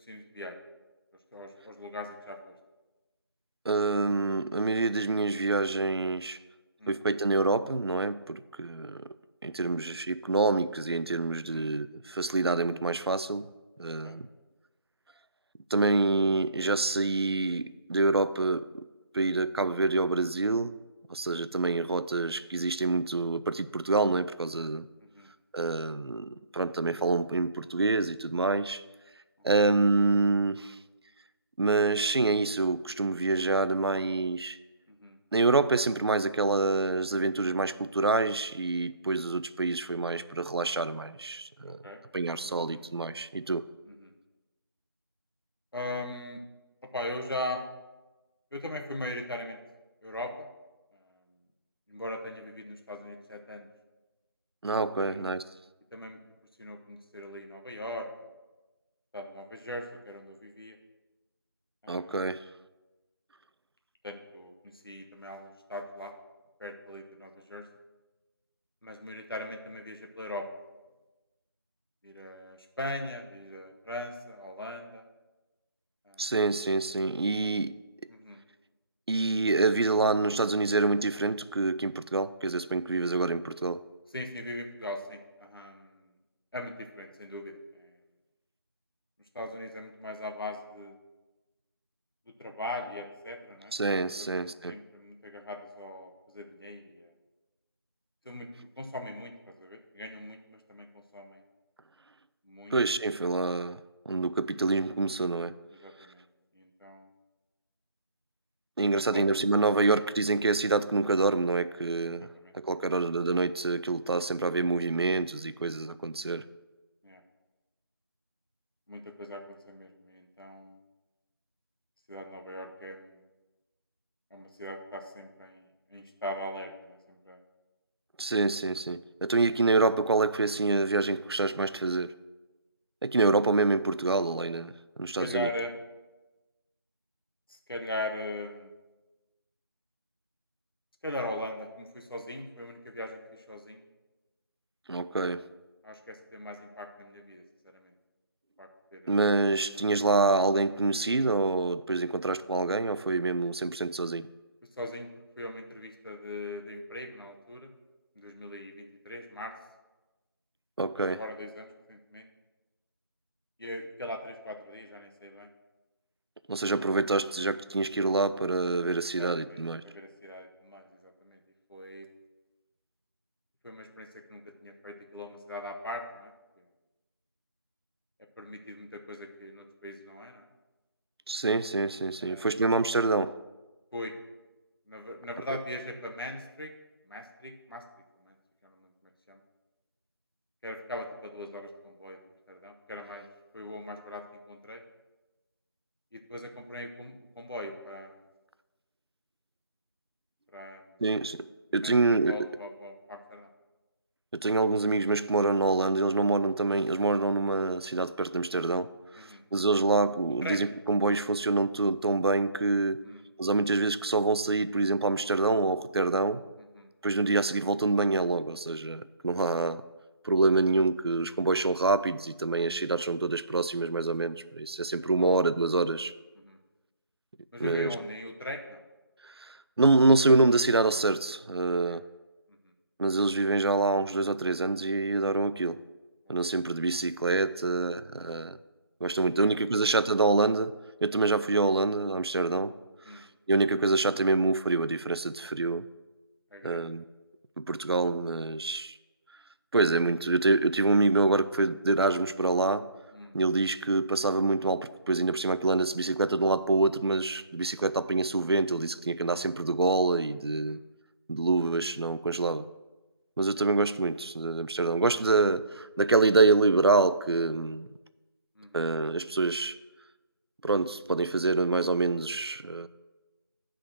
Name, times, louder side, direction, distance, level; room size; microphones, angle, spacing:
voice 1, 0.1-0.6 1.3-2.6 6.8-7.0 11.3-11.7 13.8-14.2 25.0-25.3 29.4-29.6 34.9-35.2 41.6-42.0 42.6-42.8 43.9-44.1 45.7-46.4 46.9-47.6 48.5-49.6 50.0-50.3 51.0-51.1 51.9-53.7 55.0-55.3 55.9-56.2 56.6-58.1 59.1-60.8 61.8-62.2 64.0-66.1 66.6-67.7 68.8-70.5 72.0-75.0 76.0-76.3 77.4-77.5 78.1-78.4 84.1-86.1 86.5-87.9 89.3-91.0 92.4-93.7 94.2-94.3 94.6-97.1 98.2-98.5 98.8-100.9 101.1-101.4 102.4-102.8 105.7-106.2 106.5-107.1 108.8-109.3 109.8-109.9 112.4-113.0 117.0-117.2 118.9-120.8 122.1-123.2 124.3-127.4 135.2-135.7 137.5-138.7 141.0-143.8 145.8-147.9 148.6-149.1 154.8-155.1 155.4-157.7 158.2-159.5 160.8-162.3 163.6-165.5 169.2-171.4 171.7-172.1 173.6-176.3 178.4-180.5 182.2-182.6 183.9-184.1 184.9-186.7 187.1-187.8 188.2-188.4 188.6-188.9 189.3-189.4 190.6-192.2 192.5-193.3 193.5-194.8 196.1-198.3 200.5-201.0 201.7-201.9 202.3-203.5 209.2-209.4 210.4-210.6 213.0-213.2 216.6-216.9 225.2-225.3 226.4-226.6 227.5-228.8 231.9-232.0 232.5-232.7 239.2-239.8 243.0-243.3 246.5-246.9 253.1-253.4 257.8-257.9 260.7-260.8 263.6-263.7 268.6-268.9, left 1 dB, 65° left, 1.0 m, -40 dB
voice 2, 3.7-6.4 6.9-9.0 9.4-13.5 13.8-14.3 15.7-18.8 19.1-20.7 21.1-24.9 25.5-28.8 29.4-30.7 31.6-34.6 35.3-41.8 42.1-43.6 54.6-55.4 61.9-62.4 76.2-77.7 79.1-83.8 93.7-94.7 102.7-103.8 104.1-105.5 108.8-112.3 112.5-116.4 128.2-132.1 133.0-134.7 135.0-135.5 144.9-145.4 149.1-154.3 160.8-161.2 166.5-169.8 181.3-183.3 201.0-201.5 201.7-202.5 204.3-213.0 213.4-216.4 217.0-219.8 220.2-226.1 227.6-227.9 229.2-232.0 233.0-235.8 236.3-238.6 239.0-240.7 241.0-242.7 243.1-245.8 246.6-247.0 247.6-249.0 249.7-252.9 253.3-260.8 261.3-262.7 263.4-267.9 268.7-269.8 270.6-272.9, right 3 dB, 75° right, 0.4 m, -26 dB
9.0 x 3.8 x 6.0 m
figure-of-eight pair, 175°, 13 cm